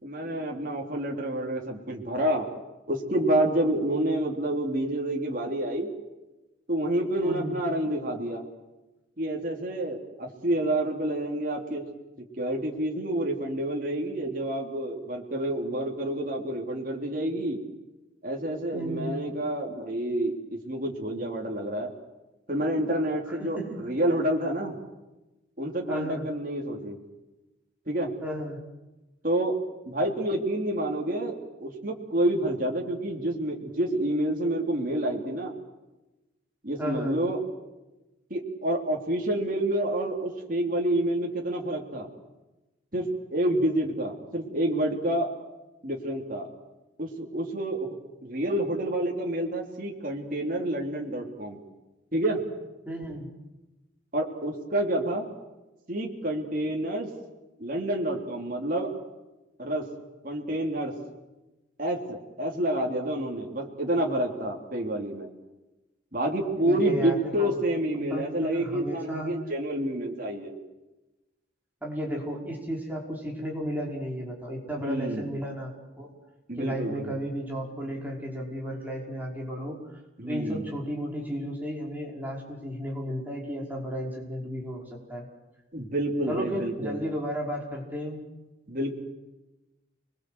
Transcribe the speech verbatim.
तो मैंने अपना ऑफर लेटर वगैरह सब कुछ भरा। उसके बाद जब उन्होंने मतलब भेजने की बारी आई तो वहीं पे उन्होंने हम्म। अपना रंग दिखा दिया कि ऐसे ऐसे अस्सी हजार रुपये लगेंगे आपके सिक्योरिटी फीस में, वो रिफंडेबल रहेगी, जब आप वर्क कर वर्क करोगे तो आपको रिफंड कर दी जाएगी। ऐसे ऐसे हम्म। मैंने कहा भाई इसमें कुछ झोल झामाटा लग रहा है। फिर मैंने इंटरनेट से जो रियल होटल था ना उनसे हाँ कांटेक्ट हाँ करने की सोची। ठीक है। हाँ हाँ। तो भाई तुम यकीन नहीं मानोगे, उसमें कोई भी फंस जाता, क्योंकि जिस जिस ईमेल से मेरे को मेल आई थी ना, ये हाँ समझ हाँ। लो कि और ऑफिशियल मेल में और उस फेक वाली ईमेल में कितना फर्क था। सिर्फ एक डिजिट का, सिर्फ एक वर्ड का डिफरेंस था। उस उस रियल होटल वाले का मेल था C container London dot com. ठीक है। हम्म हम्म। और उसका क्या था, सी कंटेनर्स लंदन डॉट कॉम, मतलब रस कंटेनर्स, एस एस लगा दिया था उन्होंने, बस इतना फर्क था फेक वाली में। बाकी ठीक पूरी है यार डिट्टो देखो, सेम ईमेल, ऐसा पर लगे कि इंसान हमेशा, की जेन्युइन ईमेल से आई है। अब ये देखो इस चीज से आपको सीखने को मिला कि नहीं ये बताओ, इतना बड़ा लेसन हम्म। मिला ना आपको कि लाइफ बिल्कुल में भाई। कभी भी जॉब को लेकर के जब भी वर्क लाइफ में आगे बढ़ो तो इन सब हम्म। छोटी मोटी चीजों से ही हमें लास्ट में सीखने को मिलता है कि ऐसा बड़ा इंसिडेंट भी हो सकता है। बिल्कुल चलो भाई फिर बिल्कुल। जल्दी दोबारा बात करते हैं। बिल्कुल।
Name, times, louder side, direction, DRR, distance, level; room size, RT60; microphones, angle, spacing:
voice 1, 0.0-2.5 2.9-5.9 6.7-8.5 9.2-11.8 12.4-17.6 18.2-21.9 22.5-24.8 25.6-27.0 27.8-28.1 29.2-29.6 29.8-35.5 36.6-37.4 38.3-42.1 42.9-45.3 45.8-46.5 47.0-48.0 48.2-51.6 52.1-52.4 54.1-55.3 55.9-57.1 57.6-58.9 59.6-59.9 60.2-60.9 61.8-65.3 66.1-70.5 74.7-75.3 76.5-77.1 80.2-80.6 85.7-87.0 88.7-88.9, right 1 dB, 45° right, 0 dB, 3.4 m, -28 dB
voice 2, 7.2-7.6 18.7-19.1 23.3-23.8 25.9-26.2 28.2-28.6 36.8-37.2 52.9-53.3 66.6-67.6 67.9-69.4 71.8-76.1 76.6-79.8 80.2-85.3 86.3-88.2, equal, 10° right, -2 dB, 5.4 m, -34 dB
30.0 x 22.0 x 8.1 m, 1.0 s
head